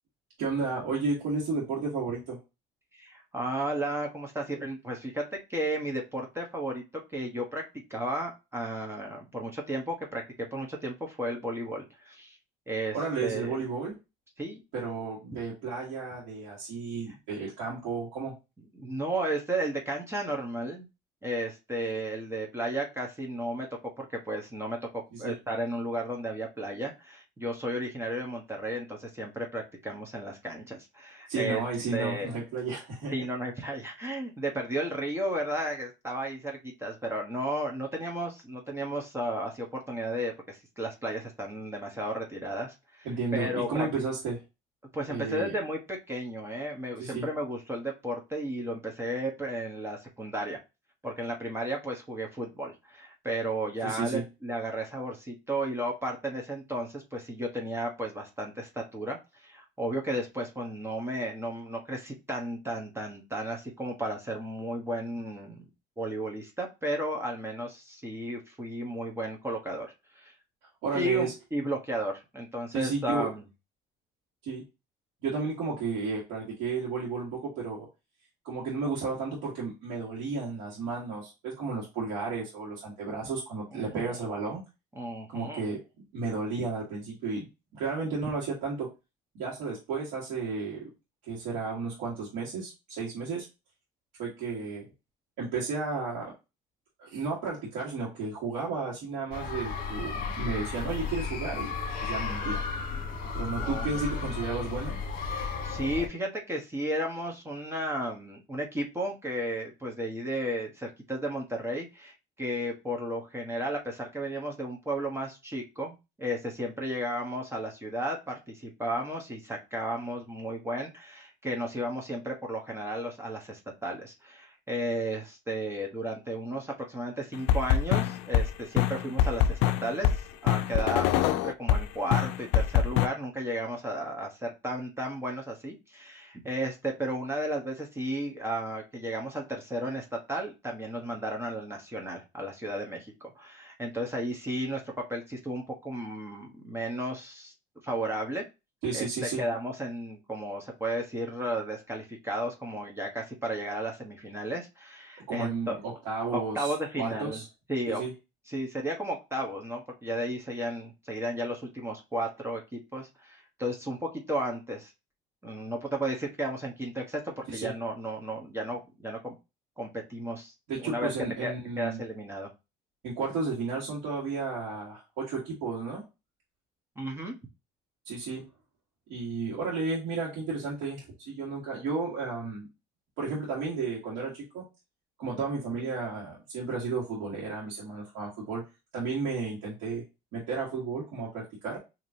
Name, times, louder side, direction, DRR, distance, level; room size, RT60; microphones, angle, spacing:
voice 1, 0.4-2.4 12.9-14.0 14.7-18.3 25.1-25.4 31.3-33.1 43.1-44.4 45.1-45.5 47.0-47.3 53.8-54.2 70.8-71.3 72.7-73.3 74.4-74.6 75.2-77.9 78.4-84.6 85.3-85.8 86.1-88.9 89.4-90.9 91.3-93.5 94.2-94.9 95.4-96.3 97.0-101.7 102.0-102.6 103.3-105.0 148.8-149.4 155.3-157.5 157.9-158.1 167.5-167.7 170.7-172.0 173.0-176.0 178.1-178.5 179.1-182.7 183.2-184.7 185.2-188.7 188.9-190.0 190.3-191.8, right 4 dB, 85° right, -5 dB, 1.8 m, -33 dB
voice 2, 2.9-6.8 7.1-7.6 7.9-12.4 12.7-12.9 13.2-13.6 14.4-14.6 18.7-20.9 21.2-23.7 24.0-31.6 31.9-32.3 33.1-43.9 44.9-50.6 51.0-65.6 66.0-69.9 70.1-70.3 70.9-73.4 83.7-84.2 85.0-85.7 103.6-104.1 105.3-147.5 147.8-148.4 148.9-155.8 156.3-157.4 157.7-158.0 158.5-164.9 165.4-169.4 169.8-170.5 170.8-171.1 171.4-172.5 177.0-177.3, right 1 dB, 15° right, 0 dB, 1.1 m, -34 dB
sound 1, 99.3-106.1, left 4 dB, 50° left, 1.3 m, -34 dB
sound 2, 127.5-131.8 132.1-133.1, left 10 dB, 85° left, 0.4 m, -24 dB
4.8 x 2.9 x 2.8 m, 0.25 s
cardioid pair, 105°, 19 cm